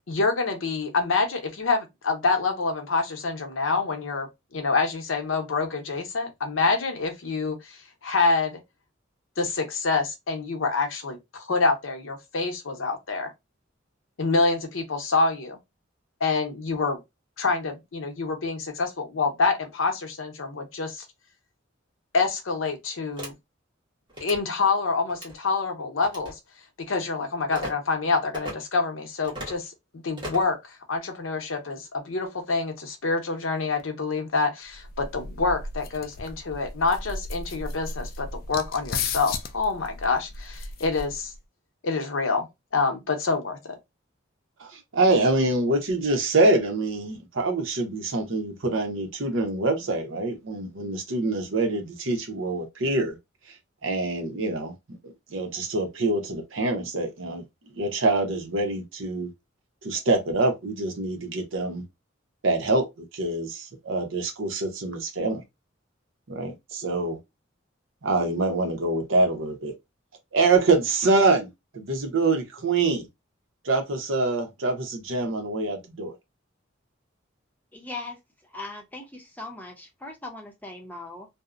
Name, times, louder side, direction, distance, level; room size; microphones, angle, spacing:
voice 1, 0.1-8.6 9.4-13.3 14.2-15.6 16.2-17.0 17.4-21.0 22.1-23.3 24.2-26.3 26.9-41.3 41.8-42.5 42.7-43.8, left 4 dB, 85° left, 0.7 m, -26 dB
sound 1, 23.2-23.3 24.1-24.4 25.1-25.3 26.0-26.3 27.5-27.7 28.3-28.5 29.2-29.6 30.2-30.5, right 1 dB, 25° right, 0.9 m, -37 dB
sound 2, 34.7-41.4, left 4 dB, 50° left, 0.3 m, -35 dB
voice 2, 44.6-53.2 53.8-54.7 55.0-57.4 57.7-59.3 59.8-61.8 62.4-65.4 66.3-67.2 68.0-69.7 70.3-71.5 71.7-73.1 73.6-76.1, right 2 dB, 80° right, 0.7 m, -25 dB
voice 3, 77.7-78.2 78.5-81.3, left 2 dB, 10° left, 0.6 m, -39 dB
2.6 x 2.0 x 2.3 m
head